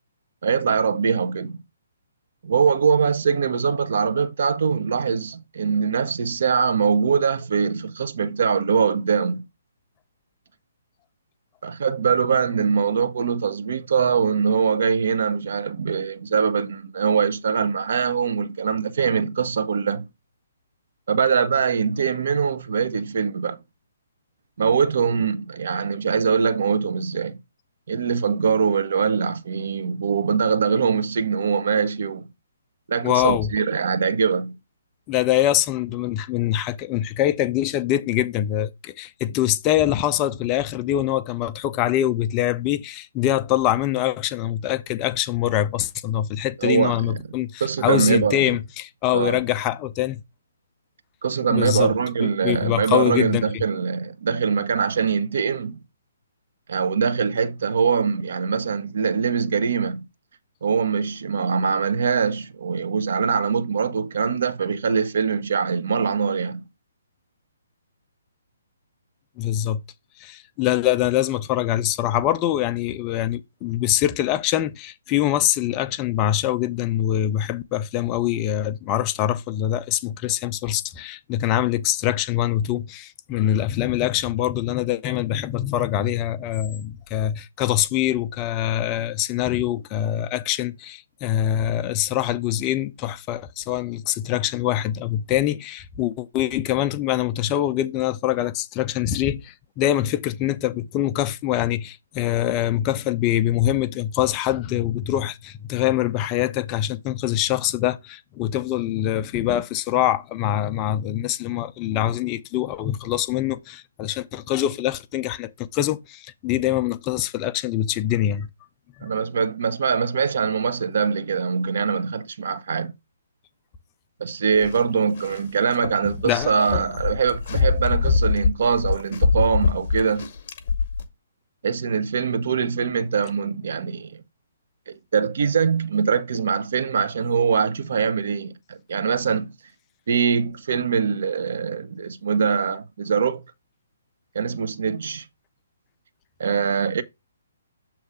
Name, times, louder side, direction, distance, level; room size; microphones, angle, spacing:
voice 1, 0.4-1.6 2.4-9.5 11.6-20.1 21.1-23.6 24.6-27.4 27.9-32.3 32.9-34.6 46.6-47.2 47.6-48.5 49.1-49.4 51.2-55.8 56.7-60.0 60.6-66.6 119.0-122.9 124.2-130.3 131.6-134.2 134.9-139.5 140.1-143.4 144.3-145.3 146.4-147.0, right 6 dB, 50° right, 0.6 m, -23 dB
voice 2, 33.0-33.5 35.1-50.2 51.5-51.9 52.2-53.6 69.4-69.8 70.2-118.5 119.0-119.1 126.2-126.8, left 12 dB, 25° left, 0.5 m, -24 dB
sound 1, 124.6-125.4 125.7-131.1, left 4 dB, 40° left, 0.9 m, -23 dB
7.1 x 3.2 x 4.9 m
figure-of-eight pair, 130°, 0 cm